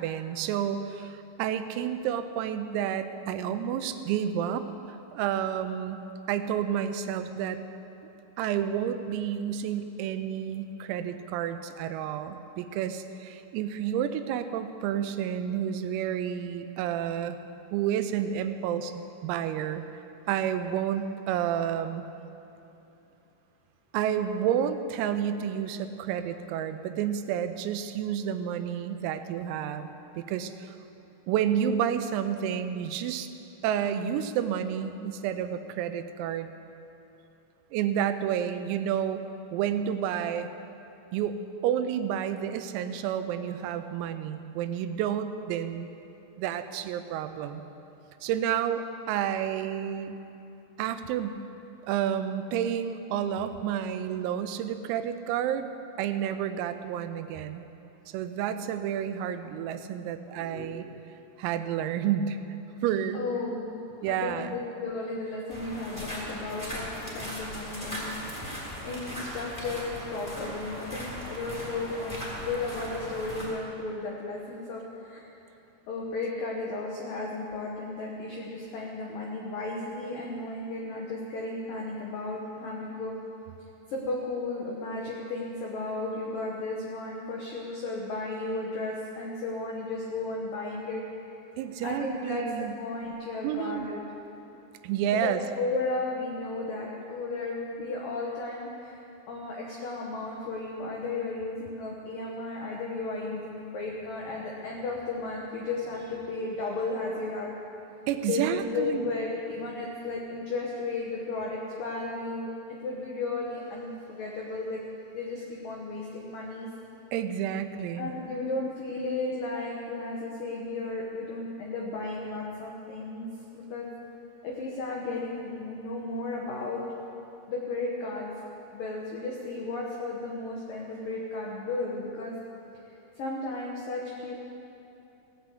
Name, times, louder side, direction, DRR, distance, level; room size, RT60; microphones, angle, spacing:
voice 1, 0.0-4.7 5.1-6.0 6.3-7.6 8.0-8.1 8.4-17.4 17.7-18.9 19.2-19.8 20.3-22.0 23.9-29.9 30.2-30.8 31.3-33.3 33.6-36.5 37.7-39.3 39.5-40.5 41.1-45.9 46.4-47.6 48.2-50.2 50.8-51.4 51.9-55.7 56.0-57.7 58.1-60.9 61.4-62.4 62.8-63.3 64.0-64.6 91.6-92.8 93.4-93.9 94.8-95.4 108.1-109.1 117.1-118.1, right 9 dB, 90° right, 9 dB, 3.4 m, -30 dB
voice 2, 60.4-60.8 63.1-63.8 64.1-75.2 75.9-83.2 83.9-91.0 91.8-94.0 95.2-99.0 99.3-107.5 108.3-114.8 115.1-116.7 118.0-123.3 123.5-123.9 124.4-126.9 127.5-128.3 128.7-132.3 132.9-134.3, left 3 dB, 80° left, -2 dB, 1.9 m, -34 dB
sound 1, 65.5-73.5, equal, 5° left, 3.6 m, -38 dB
17.0 x 7.9 x 8.3 m, 2.9 s
omnidirectional pair, 5.9 m